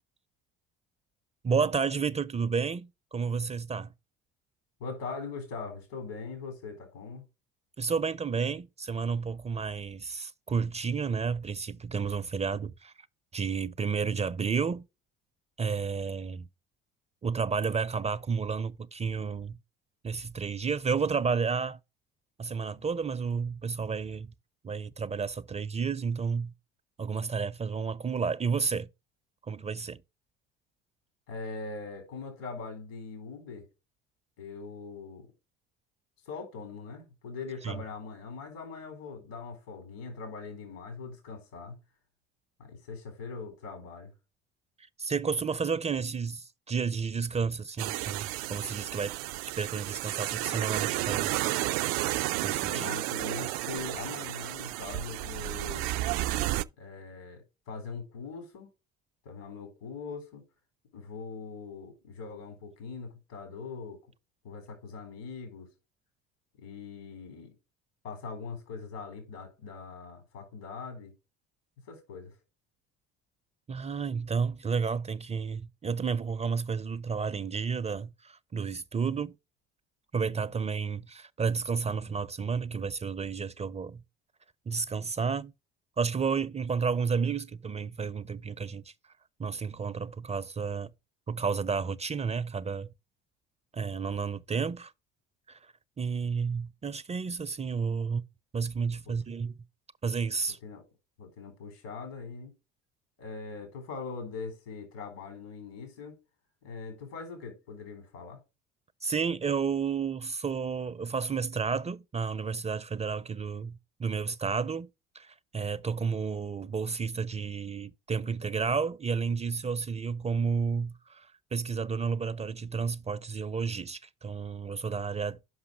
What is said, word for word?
Boa tarde, Vitor. Tudo bem? Como você está? Boa tarde, Gustavo. Estou bem, e você, tá como? Estou bem também. Semana um pouco mais curtinha, né? A princípio temos um feriado de primeiro de abril. É, O trabalho vai acabar acumulando um pouquinho nesses três dias. Eu vou trabalhar a semana toda, mas o pessoal vai, vai trabalhar só três dias, então algumas tarefas vão acumular. E você? Como que vai ser? É, como eu trabalho de Uber, eu sou autônomo, né? Poderia Sim. trabalhar amanhã, mas amanhã eu vou dar uma folguinha. Trabalhei demais, vou descansar. Aí sexta-feira eu trabalho. Você costuma fazer o quê nesses dias de descanso, assim? Como, como você disse que vai, que pretende descansar, o que que você normalmente faz nesses dias? Normalmente, amanhã, no caso, eu vou é, fazer um curso, terminar meu curso, vou jogar um pouquinho no computador, conversar com os amigos e passar algumas coisas ali da, da faculdade, essas coisas. Ah, então, que legal, tem que... Eu também vou colocar umas coisas do trabalho em dia, da, do estudo. Aproveitar também para descansar no final de semana, que vai ser os dois dias que eu vou descansar. Acho que vou encontrar alguns amigos, que também faz um tempinho que a gente não se encontra por causa, por causa da rotina, né? Acaba, é, não dando tempo. E eu acho que é isso, assim, eu vou basicamente Rotina, fazer, fazer isso. rotina, rotina puxada e é, tu falou desse trabalho no início. É, tu faz o quê? Tu poderia me falar? Sim, eu sou, eu faço mestrado na Universidade Federal aqui do, do meu estado. Estou como bolsista de tempo integral e, além disso, eu auxilio como pesquisador no Laboratório de Transportes e Logística. Então, eu sou da área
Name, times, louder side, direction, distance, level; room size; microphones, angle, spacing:
voice 1, 1.4-3.9 7.8-13.1 13.3-14.9 15.6-16.5 17.2-19.6 20.0-21.8 22.4-24.3 24.6-26.5 27.0-28.9 29.4-30.0 37.6-37.8 44.8-49.2 49.6-51.6 52.4-52.9 73.7-79.3 80.1-84.0 84.7-85.5 86.0-88.9 89.4-90.9 91.3-92.9 93.7-94.9 95.5-98.2 98.5-99.6 100.0-100.6 109.0-125.4, right 5 dB, 20° right, 0.4 m, -31 dB
voice 2, 4.8-7.2 31.3-33.7 34.4-35.3 36.3-41.8 42.6-44.1 52.7-56.0 56.8-58.7 59.2-60.4 60.9-64.0 64.4-65.7 66.6-67.6 68.0-71.1 71.9-72.4 99.1-99.2 100.6-100.9 101.2-102.5 103.2-106.2 106.6-108.4, left 4 dB, 80° left, 4.0 m, -41 dB
sound 1, 47.8-56.6, right 17 dB, 75° right, 0.5 m, -32 dB
6.1 x 5.6 x 5.1 m
hypercardioid pair, 70°, 30 cm